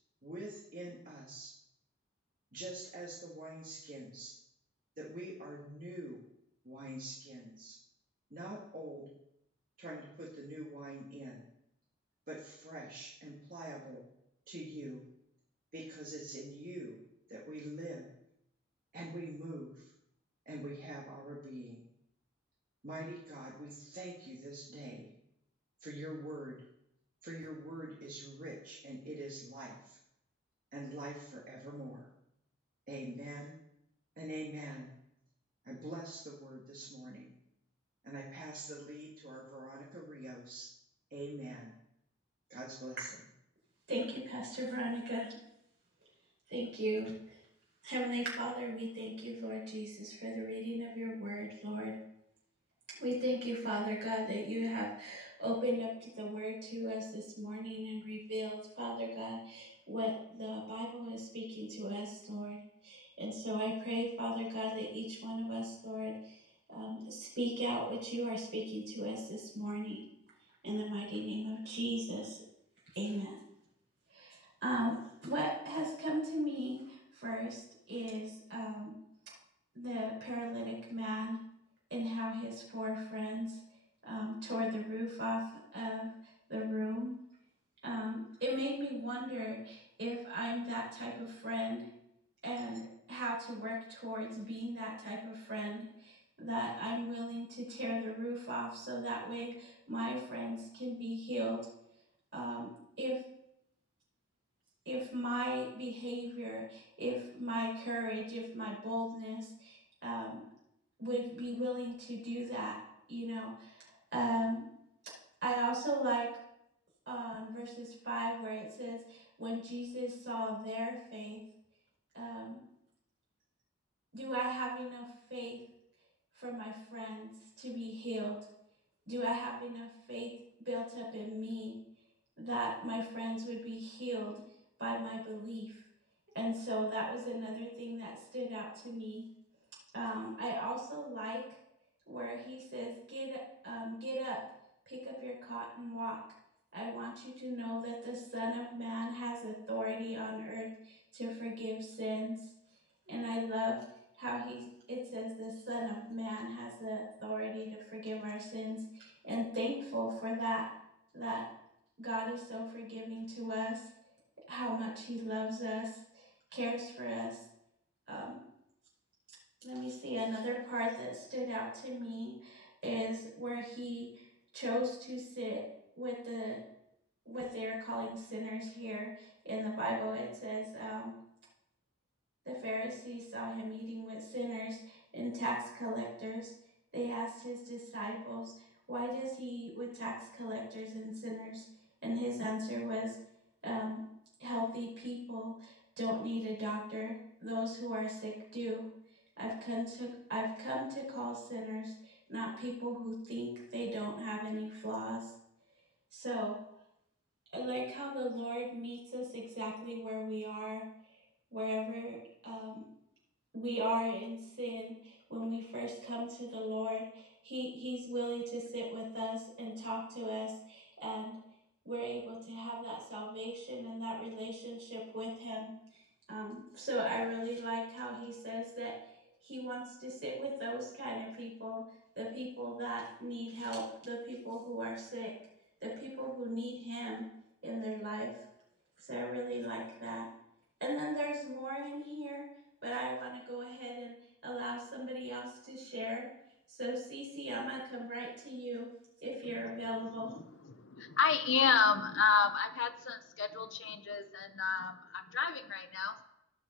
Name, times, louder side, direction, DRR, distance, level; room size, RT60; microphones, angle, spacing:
voice 1, 0.2-1.5 2.5-4.3 5.0-6.2 6.6-7.8 8.3-9.1 9.8-11.4 12.3-14.1 14.5-15.0 15.7-17.0 17.3-18.1 18.9-19.9 20.4-21.8 22.8-25.1 25.8-26.7 27.2-30.0 30.7-32.1 32.9-33.6 34.2-34.9 35.6-37.3 38.0-40.7 41.1-41.8 42.5-43.2, right 1 dB, 45° right, -4 dB, 1.9 m, -45 dB
voice 2, 43.9-45.3 46.5-47.4 47.8-51.9 53.0-62.6 62.8-66.4 66.7-70.0 70.6-72.4 72.9-73.4 74.1-77.6 77.9-78.9 79.7-81.4 81.9-83.6 84.0-85.4 85.7-87.1 87.8-91.9 92.4-101.6 102.3-102.7 103.0-103.2 104.9-110.4 111.0-112.8 113.1-114.6 115.4-116.3 117.1-121.4 122.1-122.6 124.1-125.6 126.4-127.3 127.6-128.4 129.1-130.3 130.7-131.8 132.4-134.4 134.8-135.8 136.3-139.3 139.9-141.4 142.1-144.4 144.9-146.2 146.7-152.4 153.1-153.8 154.2-160.6 161.1-161.4 162.0-163.8 164.5-166.3 166.5-167.4 168.1-168.4 169.6-174.2 174.5-175.6 176.0-176.6 177.3-181.1 182.4-186.5 186.9-188.5 188.9-191.6 192.0-193.1 193.6-194.0 194.4-198.9 199.4-205.3 206.1-206.6 207.5-210.8 211.5-212.2 212.4-212.9 213.5-221.4 221.8-225.7 226.3-228.9 229.4-231.8 232.2-235.3 235.8-237.2 237.6-238.3 239.1-240.3 240.8-242.4 242.8-244.1 244.4-246.3 246.7-248.9 249.2-250.3, equal, 65° right, -5 dB, 5.6 m, -38 dB
voice 3, 250.2-256.2, left 6 dB, 80° left, 11 dB, 0.8 m, -31 dB
18.0 x 6.3 x 4.3 m, 0.78 s
head